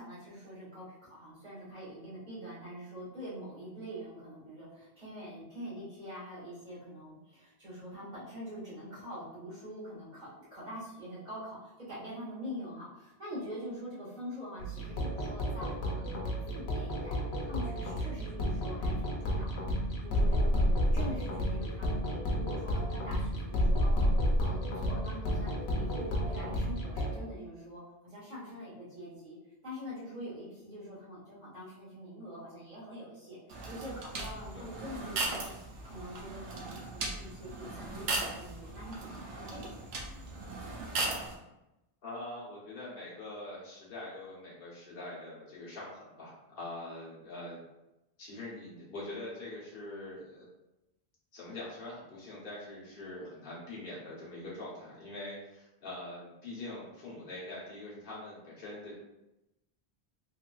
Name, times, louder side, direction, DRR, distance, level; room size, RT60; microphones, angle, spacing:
voice 1, 0.0-19.6 20.0-24.1 24.4-29.4 29.6-35.4 35.8-40.2, equal, 45° right, -9 dB, 1.7 m, -44 dB
sound 1, 14.6-27.2, equal, 85° left, 0.9 m, -31 dB
sound 2, 33.5-41.3, right 2 dB, 75° right, 0.9 m, -38 dB
voice 2, 42.0-47.6 48.2-50.5 51.3-59.0, left 2 dB, 55° left, -7 dB, 1.1 m, -43 dB
3.2 x 2.7 x 2.3 m, 0.94 s
omnidirectional pair, 1.1 m